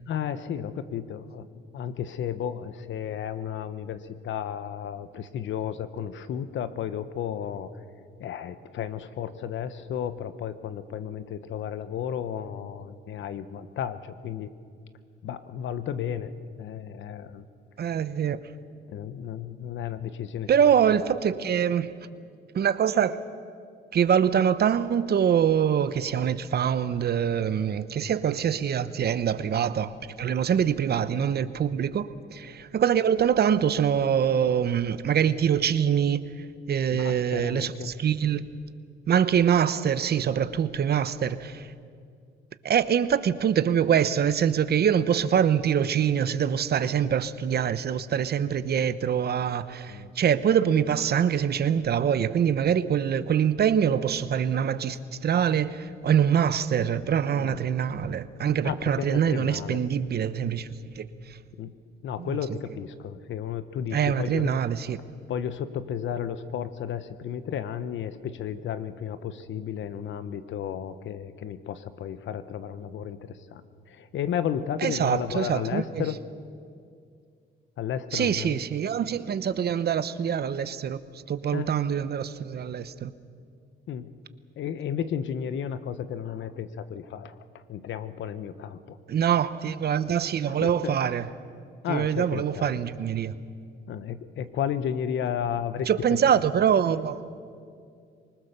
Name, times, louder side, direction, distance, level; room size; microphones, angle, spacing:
voice 1, 0.1-1.5 1.7-7.7 8.2-14.5 15.2-16.3 16.6-17.4 18.9-20.5 28.1-28.2 36.9-37.9 49.9-50.1 57.3-57.7 58.6-59.8 61.6-61.8 62.0-64.6 65.3-76.2 77.8-78.6 81.5-81.7 83.9-84.2 84.6-89.0 90.0-90.1 90.6-90.9 91.8-92.7 93.9-95.9, left 8 dB, 70° left, 1.1 m, -33 dB
voice 2, 17.8-18.4 20.5-21.9 22.5-23.2 23.9-36.3 36.7-38.5 39.1-41.7 42.6-61.4 62.2-62.4 63.9-65.0 74.8-76.1 78.1-81.0 81.3-83.1 89.1-91.3 91.9-93.4 95.9-97.2, right 8 dB, 55° right, 0.9 m, -24 dB
24.5 x 20.0 x 6.8 m
cardioid pair, 90°, 20 cm